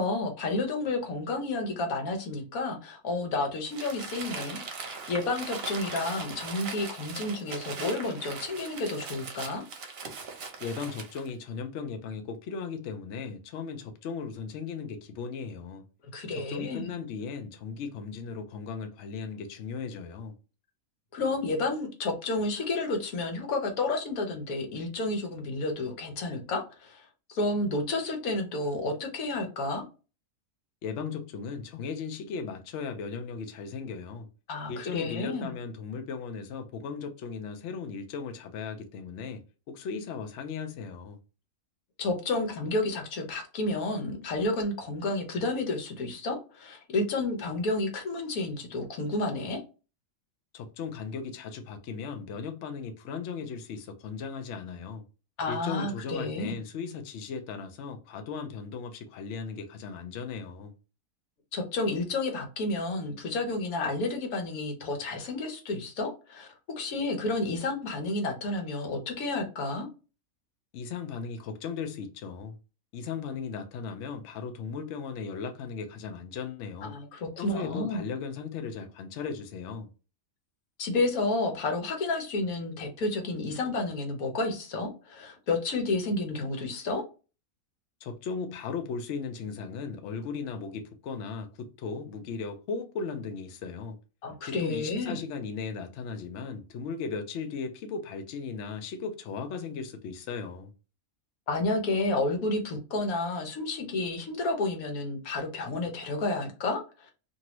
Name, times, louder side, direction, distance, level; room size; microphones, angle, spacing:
voice 1, 0.0-9.6 16.1-16.9 21.1-29.8 34.5-35.6 42.0-49.6 55.4-56.6 61.5-66.5 66.8-69.9 76.8-78.1 80.8-87.0 94.2-95.2 101.5-107.1, left 2 dB, 80° left, 1.3 m, -31 dB
Crumpling crinkling, 3.7-11.3, right 4 dB, 55° right, 0.8 m, -40 dB
voice 2, 10.6-15.8 16.3-20.3 30.8-34.3 34.7-41.2 50.5-55.0 55.5-60.7 70.7-72.6 72.9-77.0 77.4-79.9 88.0-94.0 94.5-100.7, left 5 dB, 65° left, 0.8 m, -37 dB
2.7 x 2.7 x 2.9 m
omnidirectional pair, 1.5 m